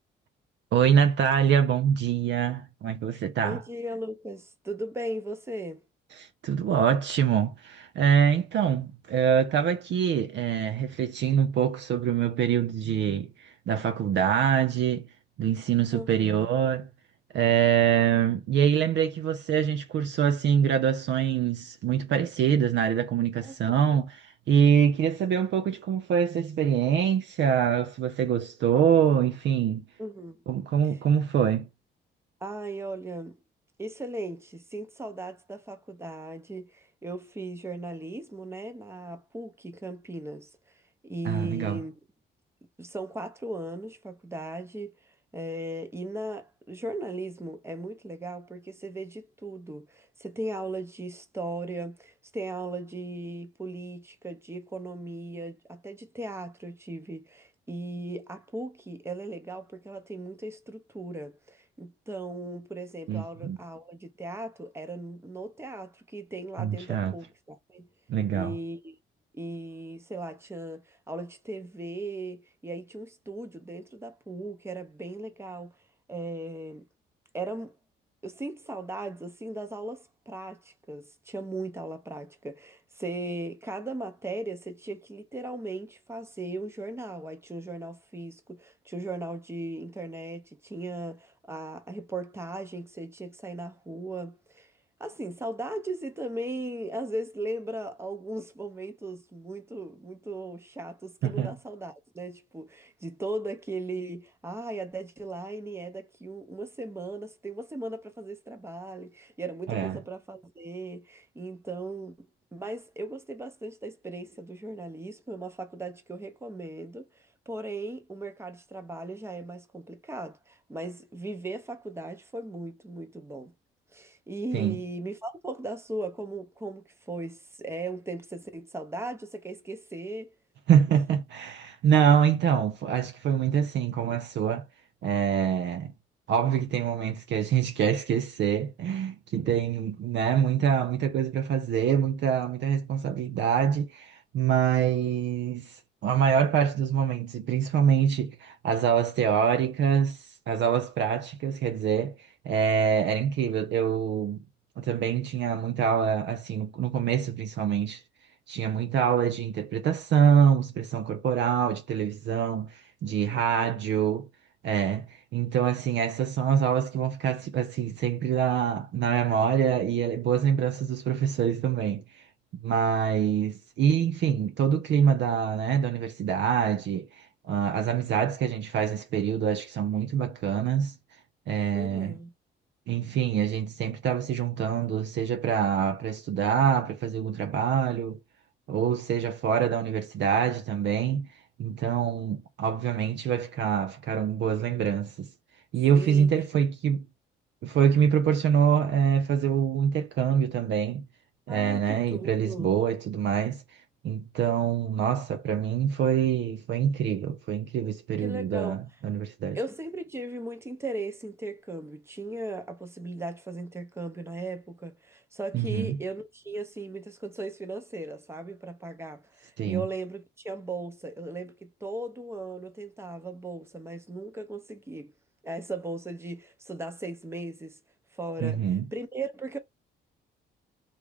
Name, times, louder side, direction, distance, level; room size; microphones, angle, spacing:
voice 1, 0.7-3.6 6.2-15.1 15.4-16.9 17.3-29.8 30.5-31.7 41.3-41.8 63.1-63.6 66.6-67.1 68.1-68.5 101.2-101.5 109.7-110.0 124.5-124.8 130.7-134.6 135.0-135.9 136.3-145.8 146.0-150.2 150.5-152.1 152.5-154.4 154.8-158.0 158.5-164.3 164.6-172.0 172.6-180.9 181.5-182.2 182.9-188.2 188.7-191.3 191.6-195.3 195.7-197.0 197.6-201.0 201.5-203.6 204.0-209.6 215.5-216.0 219.6-219.8 228.4-228.8, right 8 dB, 65° right, 0.5 m, -25 dB
voice 2, 3.4-5.8 15.9-16.5 23.4-24.0 30.0-30.4 30.8-31.0 32.4-33.4 33.8-40.5 41.0-41.9 42.8-67.9 68.3-69.0 69.3-75.7 76.1-76.9 77.3-77.7 78.2-94.7 95.0-112.3 112.5-123.5 123.9-130.3 139.4-139.5 163.1-163.8 181.7-182.3 195.9-196.3 201.5-202.7 208.2-208.8 209.5-225.1 225.4-227.8 228.1-229.6, right 2 dB, 15° right, 0.7 m, -37 dB
3.0 x 2.4 x 3.4 m
cardioid pair, 90°, 20 cm